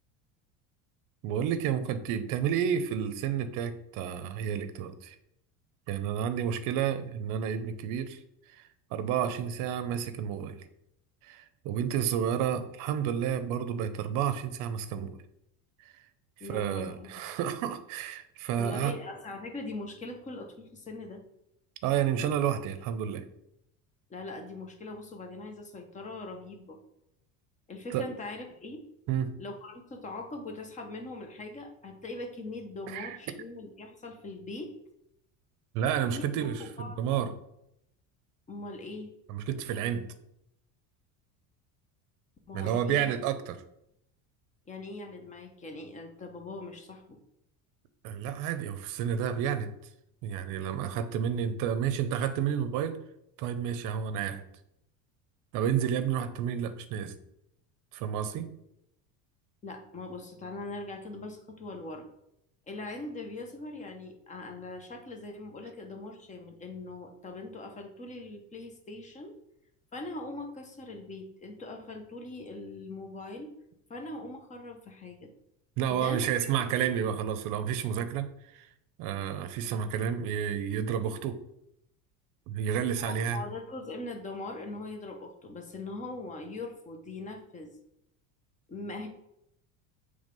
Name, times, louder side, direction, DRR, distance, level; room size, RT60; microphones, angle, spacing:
voice 1, 1.2-5.2 5.9-8.2 8.5-10.6 11.2-15.2 16.5-18.9 21.8-23.3 27.9-28.1 29.1-29.4 32.9-33.2 35.7-37.3 39.3-40.1 42.5-43.6 48.0-49.7 50.2-53.0 53.4-54.4 55.5-57.2 57.9-58.5 75.8-78.7 79.0-81.4 82.5-83.4, right 8 dB, 55° right, 12 dB, 0.7 m, -30 dB
voice 2, 16.4-17.1 18.6-21.2 24.1-26.8 27.7-28.8 29.4-34.7 36.1-36.2 36.6-37.0 38.5-39.1 42.5-43.1 44.7-47.2 59.6-62.1 62.7-69.3 69.9-73.5 73.9-75.3 75.9-76.5 83.0-87.7 88.7-89.1, left 2 dB, 20° left, 4 dB, 1.0 m, -41 dB
7.2 x 3.4 x 5.2 m, 0.80 s
cardioid pair, 150°, 38 cm